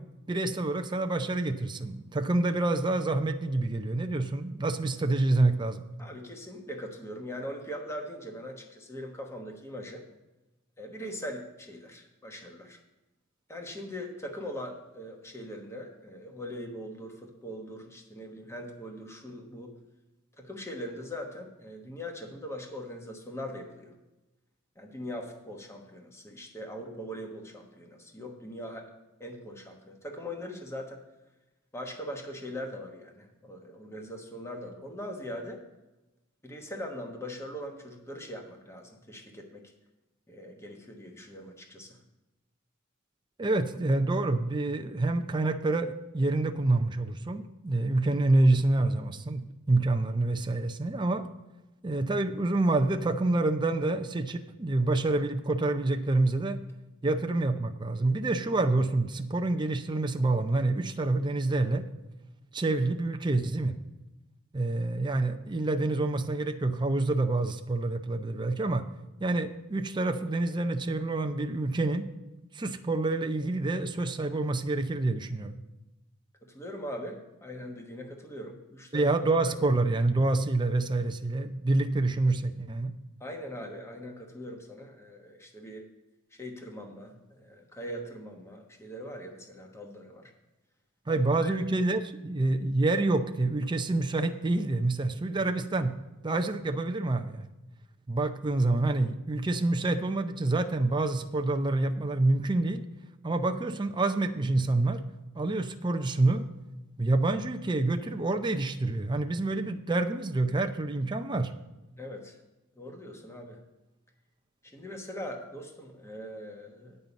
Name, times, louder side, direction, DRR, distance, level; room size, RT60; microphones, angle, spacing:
voice 1, 0.3-5.8 43.4-51.3 51.8-56.6 57.0-61.8 62.5-63.8 64.5-68.8 69.2-72.1 72.5-75.6 78.9-82.9 91.1-95.9 96.2-97.4 98.1-102.8 103.2-105.0 105.3-106.4 107.0-111.5, right 2 dB, 20° right, 5 dB, 0.5 m, -27 dB
voice 2, 6.0-10.0 10.8-12.8 13.5-19.7 20.4-23.9 24.8-28.9 29.2-31.0 31.7-35.6 36.4-39.6 40.3-42.0 76.4-79.1 83.2-85.9 86.3-90.3 91.1-91.6 112.0-112.4 112.8-113.6 114.7-117.0, equal, 15° left, 2 dB, 1.2 m, -41 dB
9.1 x 5.5 x 8.0 m, 1.0 s
head